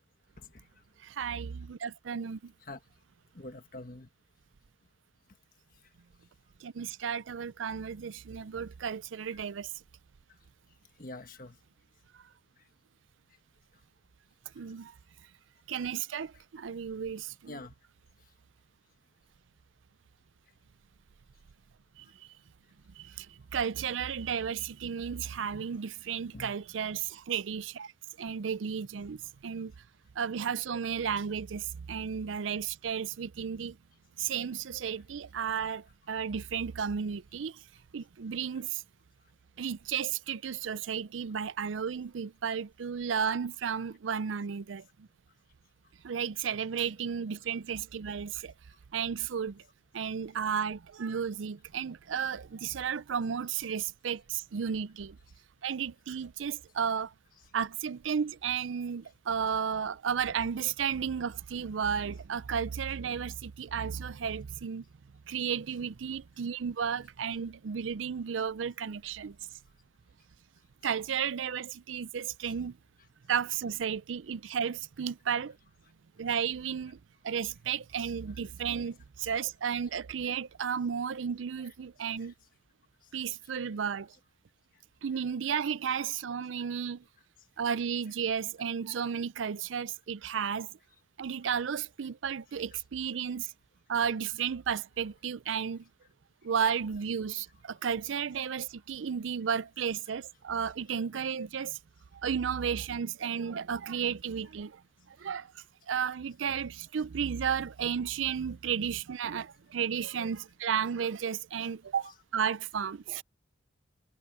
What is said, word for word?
Hi, good afternoon. Ha, good afternoon. Can we start our conversation about cultural diversity? Yeah, sure. Mm. Can I start or you will start? Yeah, Cultural diversity means having different cultures, traditions, and religions, and uh, we have so many languages and uh, lifestyles within the same society or a different community. It brings richest to society by allowing people to learn from one another, like celebrating different festivals and food and art, music, and uh, this all promotes respects unity, and it teaches uh, acceptance and uh, our understanding of the world. A cultural diversity also helps in creativity, teamwork, and building global connections. Cultural diversity is a strength of society. It helps people live in respect and differences and create a more inclusive and peaceful world. In India, it has so many uh, religious and so many cultures it has, and it allows people to experience uh, different perspective and world views. Uh, cultural diversity in the workplaces, uh, it encourages uh, innovations and uh, creativity. Uh, it helps to preserve ancient traditional traditions, languages, and art forms.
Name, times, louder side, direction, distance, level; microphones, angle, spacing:
voice 1, 1.0-2.5 6.6-9.7 14.6-14.9 15.7-17.6 22.0-22.1 23.0-27.9 28.2-29.7 30.2-33.8 34.2-37.6 37.9-38.8 39.6-45.1 46.0-48.5 48.9-49.6 49.9-55.2 55.6-57.1 57.5-64.8 65.3-69.4 70.8-72.8 73.3-75.6 76.2-77.0 77.2-82.3 83.1-84.1 85.0-87.0 87.6-90.7 91.2-93.5 93.9-95.8 96.4-101.8 102.1-104.8 105.2-105.5 105.9-113.2, right 7 dB, 90° right, 0.5 m, -33 dB
voice 2, 3.3-4.1 11.0-11.6 14.7-14.8 16.3-16.4 17.5-17.7 26.3-26.5 40.5-40.6 72.4-72.5 81.6-81.7 82.2-82.3 83.5-83.7 112.0-112.1, left 2 dB, 45° left, 1.5 m, -46 dB
head